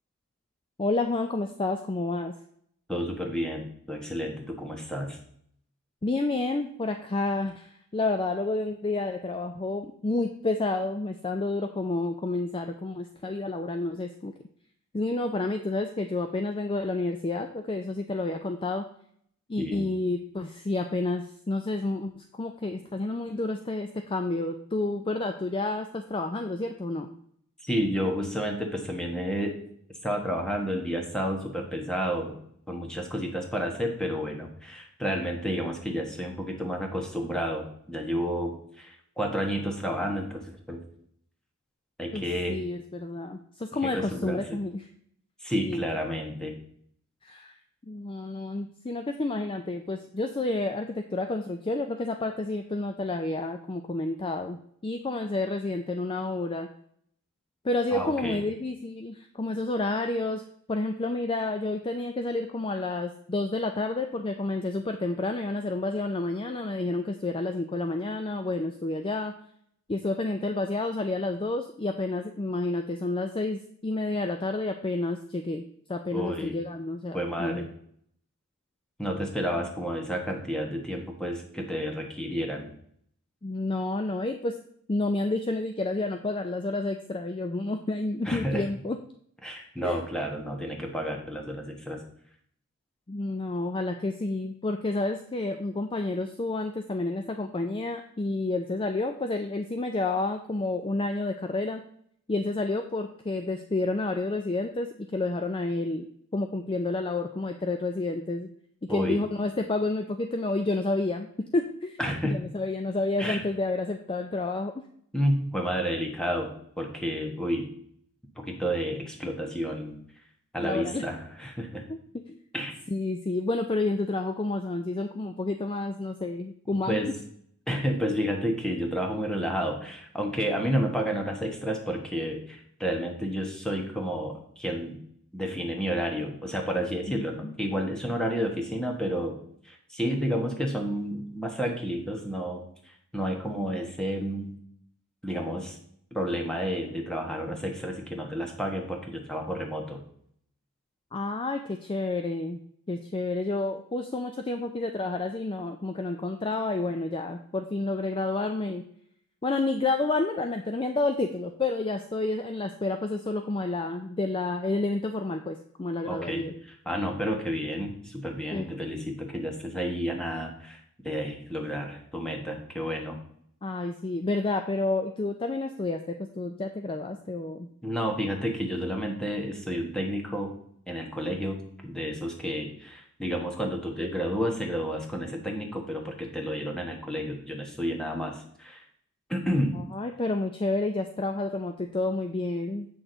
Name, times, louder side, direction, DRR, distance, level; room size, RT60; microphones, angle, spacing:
voice 1, 0.8-2.3 6.0-14.3 14.9-18.9 19.5-27.1 42.1-42.2 42.5-44.9 45.6-45.8 47.2-47.6 47.9-56.7 57.6-60.4 60.7-69.3 69.9-75.6 75.9-77.7 83.4-84.6 84.9-89.0 89.8-90.0 93.1-101.8 102.3-106.1 106.3-108.5 108.8-114.8 120.6-121.0 121.9-122.4 122.9-127.1 137.1-137.6 151.1-152.6 152.9-158.8 159.4-166.5 168.5-168.7 173.6-177.7 189.5-192.9, left 2 dB, 25° left, 6 dB, 0.4 m, -30 dB
voice 2, 2.9-5.2 19.6-19.9 27.6-29.5 30.0-32.4 32.7-40.4 40.7-40.8 42.0-42.6 43.8-44.4 45.4-46.6 57.9-58.4 76.1-76.6 77.1-77.7 79.0-82.7 88.2-88.6 89.4-92.0 108.9-109.2 112.0-112.4 113.2-113.4 115.1-117.7 118.4-120.0 120.5-121.8 122.5-122.7 126.9-127.2 127.7-135.0 135.3-139.4 139.6-144.6 145.2-145.8 146.1-150.0 166.0-166.5 166.9-173.2 177.8-180.5 180.9-188.8 189.3-189.8, equal, 5° left, 1 dB, 1.2 m, -31 dB
7.8 x 6.1 x 3.9 m, 0.65 s
head